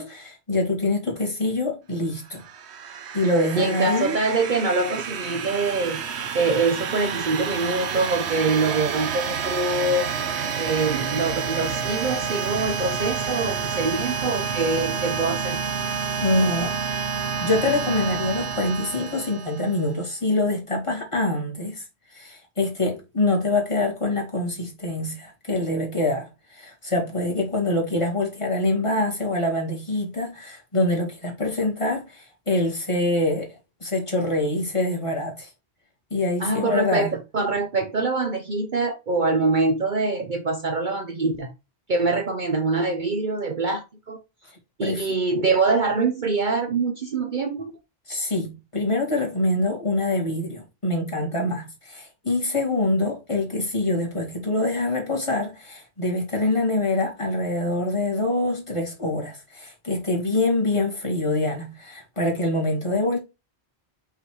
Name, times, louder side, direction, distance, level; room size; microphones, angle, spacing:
voice 1, 0.0-2.4 3.1-4.2 16.2-16.7 17.4-21.8 22.1-35.5 36.1-37.1 44.8-45.0 48.1-63.2, left 2 dB, 30° left, 2.2 m, -25 dB
sound 1, 2.3-19.9, right 6 dB, 80° right, 1.1 m, -29 dB
voice 2, 3.6-6.0 6.3-10.1 10.6-15.6 36.4-41.5 41.9-44.2 44.8-47.7, right 3 dB, 50° right, 0.9 m, -24 dB
5.6 x 4.1 x 4.7 m
omnidirectional pair, 1.1 m